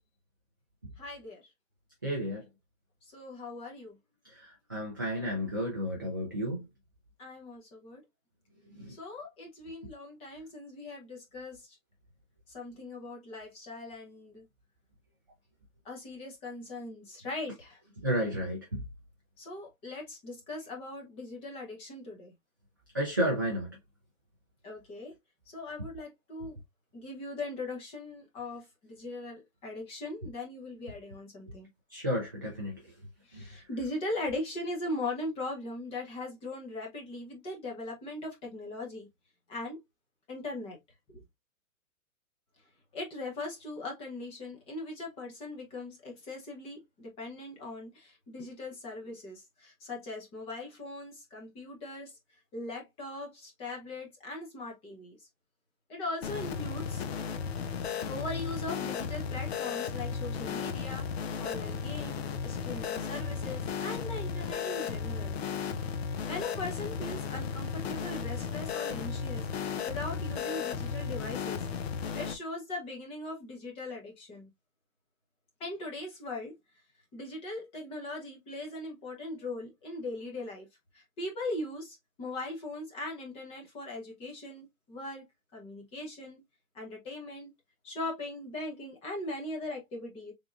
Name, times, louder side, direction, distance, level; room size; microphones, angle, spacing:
voice 1, 1.0-1.5 3.0-4.0 7.2-8.0 8.9-11.8 12.5-14.4 15.8-17.8 19.4-22.3 24.6-25.1 25.5-26.6 26.9-31.7 33.2-39.1 39.5-39.8 40.3-40.8 41.1-41.2 42.9-52.1 52.5-55.3 55.9-57.1 58.1-61.1 61.4-65.4 66.3-69.5 69.8-71.6 72.1-74.5 75.6-76.5 77.1-80.7 80.9-85.2 85.5-86.4 86.7-87.5 87.8-90.3, left 2 dB, 15° left, 0.8 m, -40 dB
voice 2, 2.0-2.4 4.3-6.7 8.8-8.9 18.0-18.8 22.9-23.7 31.9-32.8 33.3-33.5, equal, 15° right, 0.3 m, -32 dB
sound 1, 56.2-72.3, left 6 dB, 45° left, 0.6 m, -35 dB
3.7 x 3.5 x 2.4 m
hypercardioid pair, 155°, 42 cm